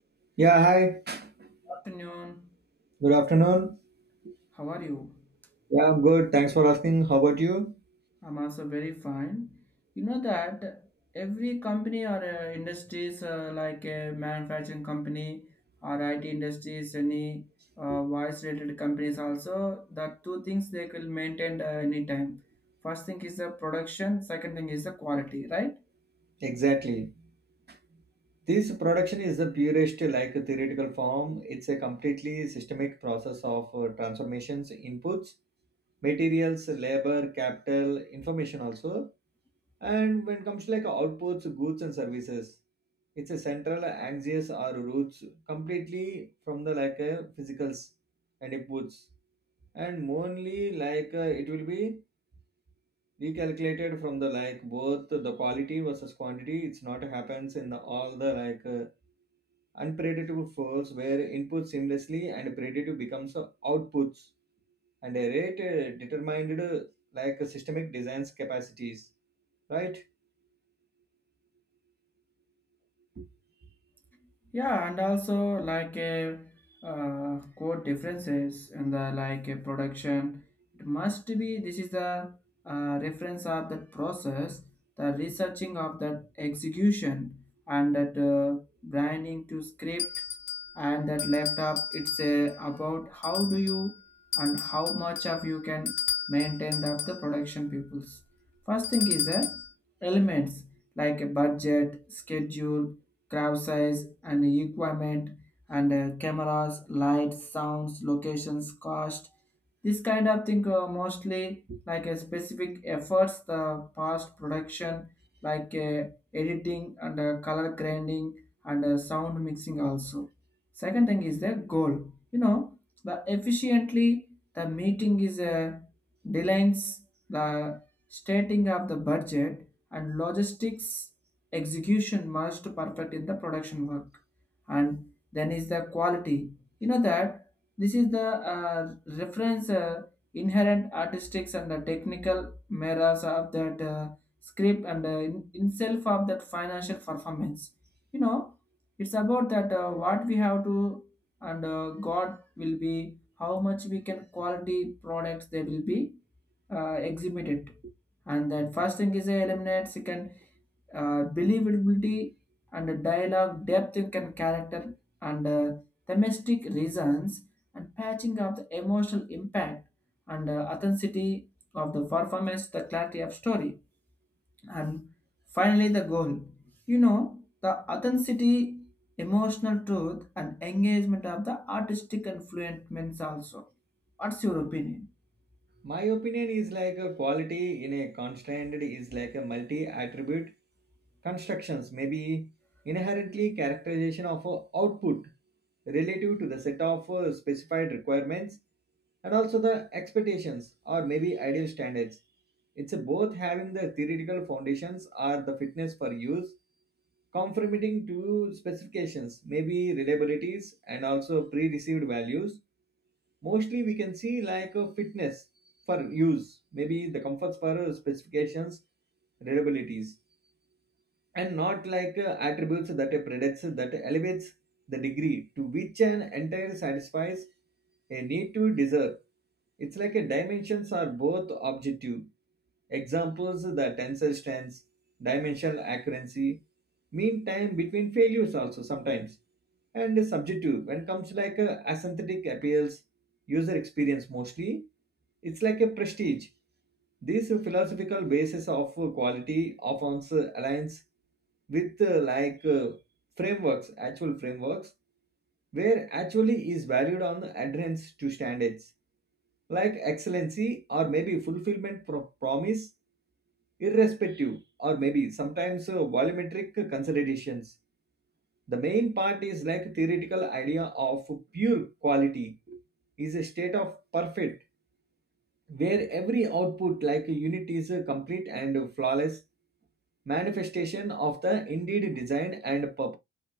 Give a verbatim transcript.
Yeah, hi. Afternoon. Good afternoon. How are you? Yeah, I'm good. Thanks for asking. How about you? I'm also very fine. You know that every company or uh, industries uh, like a manufacturing company or I T industries, any uh, voice related companies also, the two things they will maintain uh, anytime. First thing is the production, second thing is the quality, right? Exactly. This production is the purest, like a theoretical form. It's a completely systemic process of uh, transformations, inputs, materials, labor, capital, information also. And when it comes to like outputs, goods and services, it's a central axis or roots completely from the like a physicals and inputs. And mainly like uh, it will be recalculated from the like both the quality versus quantity. It's not happens in the all the like uh, unpredictable flows where input seamlessly and predictive becomes uh, outputs and a rate uh, determined uh, like uh, systemic designs capacities, right? Yeah, and also like a uh, core differences in the like a production. It must be this is the uh, reference of that process, the researching of that execution, and that uh, branding to script, and that laptop. It's uh, about how do you and how much of you can maintain that the production peoples. First thing is uh, elements like a budget, schedule, crowd size and equipment and uh, cameras, lights, sounds, locations, cost. This kind of thing uh, mostly like a specific efforts, the past production like uh, editing and uh, color grading and uh, sound mixing also. Second thing is the goal. You know, the efficiently the meeting is a deadlines, the stating of the budget and logistics execution must perfect in the production work. And then is the quality. You know that this is the uh, reference uh, inherent artistics and the technical mirrors of that uh, script and uh, in, in self of that financial performance. You know, it's about that uh, what we have to and uh, God will be how much we can quality products they will be uh, exhibited. And that first thing is a eliminate second uh, believability and a dialogue depth you can character and uh, thematic reasons and patching of the emotional impact and uh, authenticity of the performance the clarity of story. And finally the goal, you know, the authenticity, emotional truth and engagement of the artistic and fluent also. What's your opinion? My opinion is like a quality in a constant is like a multi-attribute constructions, maybe inherently characterization of a output relative to the set of uh, specified requirements and also the expectations or maybe ideal standards. It's a both having the theoretical foundations or the fitness for use, conforming to specifications, maybe reliabilities and also pre-received values. Mostly we can see like a fitness for use, maybe the comforts for uh, specifications, reliabilities, and not like uh, attributes that uh, predicts that elevates the degree to which an entire satisfies a need to deserve. It's like a dimensions are both objective. Examples the tensor strengths, dimensional accuracy, mean time between failures also sometimes, and subjective when comes like a aesthetic appeals, user experience mostly. It's like a prestige. This philosophical basis of quality often aligns with uh, like uh, frameworks, actual frameworks, where actually is valued on adherence to standards like excellency or maybe fulfillment pro- promise, irrespective or maybe sometimes uh, volumetric considerations. The main part is like theoretical idea of pure quality is a state of perfect where every output like a unit is a complete and flawless manifestation of the indeed design and purpose.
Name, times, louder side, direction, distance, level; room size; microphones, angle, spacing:
voice 1, 0.4-1.5 3.0-3.8 4.2-4.3 5.7-7.7 17.9-18.0 26.4-27.1 28.5-35.3 36.0-39.1 39.8-42.5 43.2-47.9 48.4-49.0 49.7-52.0 53.2-58.9 59.7-64.1 65.0-66.9 67.1-69.0 69.7-70.0 73.2-73.3 111.7-111.8 185.8-190.5 191.2-192.5 192.9-195.2 195.9-198.6 199.2-202.2 202.8-206.5 207.3-212.6 213.4-215.4 215.9-218.8 219.4-220.1 221.3-224.5 224.9-227.5 228.1-229.2 229.8-232.3 232.9-234.7 235.2-236.6 237.1-239.3 239.9-243.0 243.5-244.8 245.4-246.5 247.2-251.0 251.7-253.0 253.4-254.9 255.7-258.8 259.7-262.9 263.8-267.7 268.7-272.8 273.2-274.6 275.7-279.4 280.3-283.2, right 3 dB, 30° right, 1.0 m, -29 dB
voice 2, 1.7-2.4 4.6-5.2 8.2-9.6 10.0-10.8 11.1-15.5 15.8-17.5 17.8-22.4 22.8-25.8 74.5-76.5 76.8-80.5 80.8-82.4 82.7-90.1 90.8-93.9 94.4-96.0 96.3-98.2 98.7-99.6 100.0-103.0 103.3-109.3 109.8-111.6 111.9-115.1 115.4-120.3 120.8-122.8 123.0-124.2 124.5-125.9 126.2-127.0 127.3-127.8 128.1-129.7 129.9-131.1 131.5-134.1 134.7-137.4 137.8-140.1 140.3-144.2 144.6-147.7 148.1-148.5 149.0-151.1 151.4-156.2 156.7-157.7 158.3-160.4 160.9-162.3 162.7-165.0 165.2-167.4 167.7-169.9 170.3-171.5 171.7-173.8 174.6-175.1 175.5-176.6 176.9-178.9 179.2-183.7 184.2-185.1, left 1 dB, 5° left, 0.3 m, -30 dB
sound 1, 90.0-90.8 91.2-92.6 93.2-93.9 94.3-97.3 98.8-99.7, left 10 dB, 80° left, 0.9 m, -33 dB
2.8 x 2.2 x 2.5 m
supercardioid pair, 40°, 32 cm